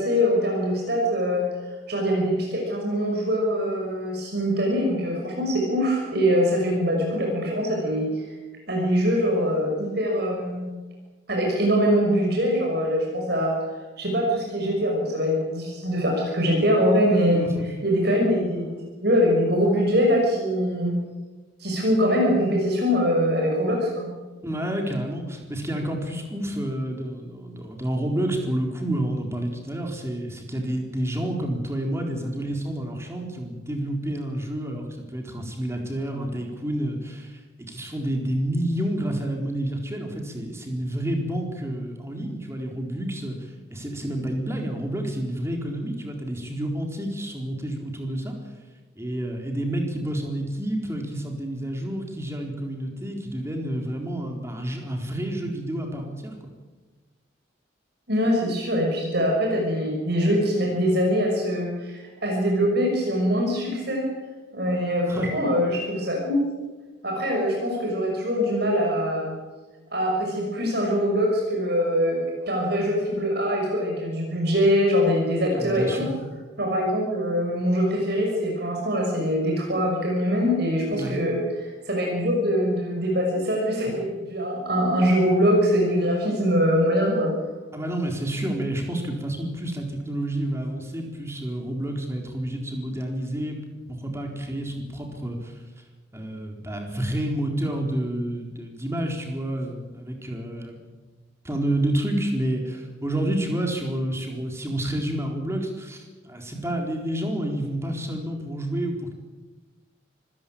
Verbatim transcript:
C'est en termes de stats, heu, genre il y avait des pics à quinze millions de joueurs, heu, simultanés donc heu, franchement c'est ouf et heu, ça fait, bah, du coup de la concurrence à des à des jeux genre, heu, hyper, hem, avec énormément de budget genre, heu, je pense à je sais pas tout ce qui est GTA, bon ça va être difficile de faire pire que GTA en vrai, mais il y a des quand même des des des jeux avec des gros budgets là qui qui sont quand même en compétition, heu, avec Roblox quoi. Ouais, ouais, carrément. Mais ce qui est encore plus ouf, heu, dans dans dans dans Roblox pour le coup, on en parlait tout à l'heure, c'est c'est qu'il y a des des gens comme toi et moi, des adolescents dans leur chambre qui ont développé un jeu, alors que ça peut être un simulateur, un tycoon, heu, et qui se font des des millions grâce à la monnaie virtuelle. En fait, c'est c'est une vraie banque, heu, en ligne, tu vois? Les Robux, heu, et c'est c'est même pas une blague, hein. Roblox, c'est une vraie économie, tu vois? Tu as des studios entiers qui se sont montés j autour de ça et heu, et des mecs qui bossent en équipe, heu, qui sortent des mises à jour, qui gèrent une communauté, qui deviennent, heu, vraiment un, bah, un jeu un vrai jeu vidéo à part entière, quoi. Ouais, c'est sûr et puis tu as après tu as des des jeux qui mettent des années à se à se développer, qui ont moins de succès, heu, et heu, franchement, heu, je trouve ça ouf. Après, heu, je pense que j'aurais toujours du mal à à apprécier plus un jeu Roblox que, heu, qu'un vrai jeu triple A et tout avec du budget, genre des des acteurs et Bien tout. sûr. Genre par exemple, heu, mon jeu préféré, c'est pour l'instant là, c'est Detroit: Become Human et je pense Ouais. que ça va être dur de de dépasser ça plus avec du un un un jeu Roblox avec des graphismes, heu, moyens quoi. Ah bah non, mais c'est sûr, mais je pense que de toute façon, plus la technologie va avancer, plus, heu, Roblox va être obligé de se moderniser. P pourquoi pas créer son propre, heu, bah, vrai moteur de de d'image, tu vois? Heu, avec, heu, plein de de trucs. Mais aujourd'hui, tu vois, sur, heu, sur, heu, si on se résume à Roblox, ah, c'est pas les les gens, ils vont pas seulement pour jouer ou pour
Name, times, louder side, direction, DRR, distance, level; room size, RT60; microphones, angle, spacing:
voice 1, 0.0-1.4 1.9-8.3 8.7-10.6 11.3-13.6 14.0-17.4 17.8-20.9 21.6-24.1 58.1-64.1 64.5-66.4 67.0-69.4 69.9-76.1 76.6-87.3, equal, 55° right, -1 dB, 6.1 m, -23 dB
voice 2, 17.3-17.7 24.4-37.4 37.7-48.4 49.0-56.3 65.1-65.3 75.6-76.1 80.9-81.2 87.7-93.6 93.9-95.6 96.1-100.8 101.4-109.1, right 1 dB, 15° right, 2 dB, 4.1 m, -29 dB
26.0 x 16.0 x 8.9 m, 1.2 s
head